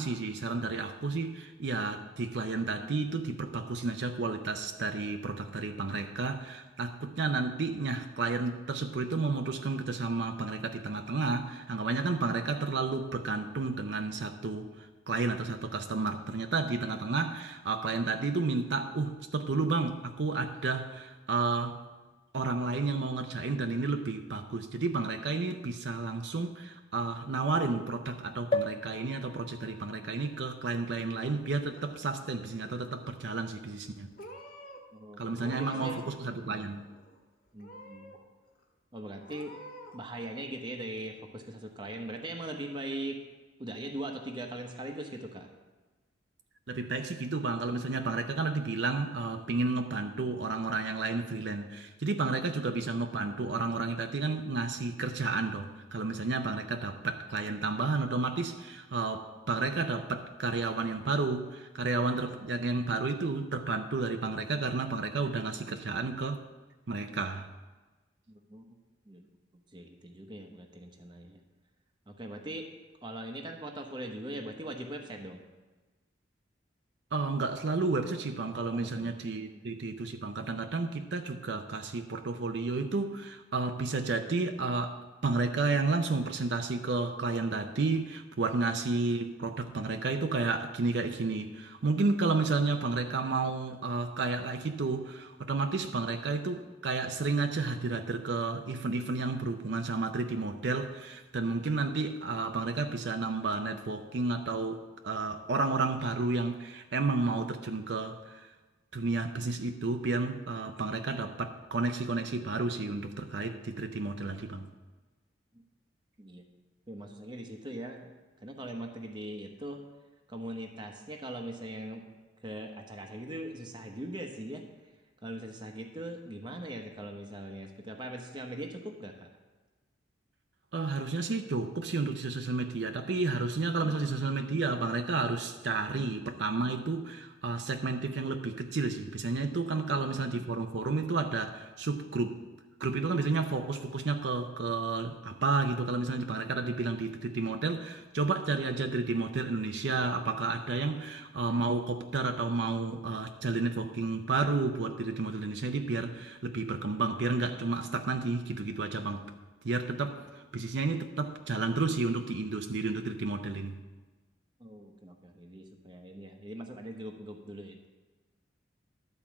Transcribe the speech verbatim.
sih saran dari aku sih ya di klien tadi itu diperbagusin aja kualitas dari produk dari Bank Reka. Takutnya nantinya klien tersebut itu memutuskan kerjasama Bank Reka di tengah-tengah. Anggapannya kan Bank Reka terlalu bergantung dengan satu klien atau satu customer. Ternyata di tengah-tengah uh, klien tadi itu minta, uh stop dulu bang, aku ada uh, orang lain yang mau ngerjain dan ini lebih bagus. Jadi Bank Reka ini bisa langsung Uh, nawarin produk atau Bank Reka ini atau project dari Bank Reka ini ke klien-klien lain biar tetap sustain bisnisnya atau tetap berjalan sih bisnisnya. Oh, kalau misalnya emang mau fokus ke satu klien. Hmm. Oh berarti bahayanya gitu ya dari fokus ke satu klien. Berarti emang lebih baik udah aja dua atau tiga klien sekaligus gitu Kak? Lebih baik sih gitu Bang. Kalau misalnya Bank Reka kan tadi bilang uh, pingin ngebantu orang-orang yang lain freelance. Jadi Bank Reka juga bisa ngebantu orang-orang yang tadi kan ngasih kerjaan dong. Kalau misalnya Bank Reka dapat klien tambahan, otomatis uh, Bank Reka dapat karyawan yang baru. Karyawan ter- yang, yang baru itu terbantu dari Bank Reka karena Bank Reka udah ngasih kerjaan ke mereka. Gitu juga ya berarti rencananya. Oke, berarti kalau ini kan portofolio juga ya, berarti wajib website dong. Uh, nggak selalu website sih Bang, kalau misalnya di, di, di itu sih Bang, kadang-kadang kita juga kasih portofolio itu uh, bisa jadi uh, Bank Reka yang langsung presentasi ke klien tadi buat ngasih produk Bank Reka itu kayak gini kayak gini. Mungkin kalau misalnya Bank Reka mau uh, kayak kayak gitu, otomatis Bank Reka itu kayak sering aja hadir-hadir ke event-event yang berhubungan sama tiga D model, dan mungkin nanti uh, Bank Reka bisa nambah networking atau uh, orang-orang baru yang emang mau terjun ke dunia bisnis itu biar uh, Bank Reka dapat koneksi-koneksi baru sih untuk terkait di tiga D model tadi Bang. Iya, ya, maksudnya di situ ya. Karena kalau emang tiga D itu komunitasnya kalau misalnya ke acara-acara gitu susah juga sih ya. Kalau misalnya susah gitu gimana ya kalau misalnya seperti apa, sosial media cukup gak Kak? Uh, harusnya sih cukup sih untuk di sosial media, tapi harusnya kalau misalnya di sosial media Bank Reka harus cari pertama itu uh, segmentif yang lebih kecil sih. Biasanya itu kan kalau misalnya di forum-forum itu ada subgroup. Grup itu kan biasanya fokus-fokusnya ke ke apa gitu. Kalau misalnya di Bank Reka tadi bilang di tiga D model, coba cari aja tiga D model Indonesia. Apakah ada yang uh, mau kopdar atau mau uh, jalin networking baru buat tiga D model Indonesia ini biar lebih berkembang, biar nggak cuma stagnan di gitu-gitu aja Bang. Biar tetap bisnisnya ini tetap jalan terus sih untuk di Indo sendiri untuk tiga D model ini. Oh, oke oke. Jadi supaya ini ya. Jadi masuk ada grup-grup dulu ya.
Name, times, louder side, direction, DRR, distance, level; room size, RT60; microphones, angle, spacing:
voice 1, 0.0-21.8 22.3-34.1 35.2-36.8 46.7-66.4 66.9-67.5 77.1-108.5 108.9-114.7 130.7-142.4 142.8-159.3 159.6-163.8, right 3 dB, 70° right, 6 dB, 0.6 m, -31 dB
sound 1, 28.5-32.2 32.8-32.9 33.1-33.2, left 1 dB, 30° left, 0.3 m, -37 dB
Purr / Meow, 31.4-32.2 32.5-33.1 33.8-33.9 34.2-34.8 35.3-36.2 36.5-37.2 37.6-38.2 38.6-38.7 39.2-39.9, equal, 50° left, 1.4 m, -47 dB
voice 2, 34.9-36.1 36.4-36.6 37.5-38.2 38.9-39.6 39.9-43.2 43.6-45.5 68.3-68.8 69.1-69.2 69.7-71.4 72.1-72.7 73.0-75.4 78.7-79.6 95.9-96.0 115.5-115.6 116.2-116.5 116.9-118.1 118.4-119.8 120.3-122.1 122.4-124.9 125.2-129.3 133.8-134.0 135.9-136.1 139.7-140.5 164.6-167.9, right 1 dB, 25° right, 4 dB, 0.9 m, -41 dB
12.0 x 4.4 x 7.2 m, 1.2 s
head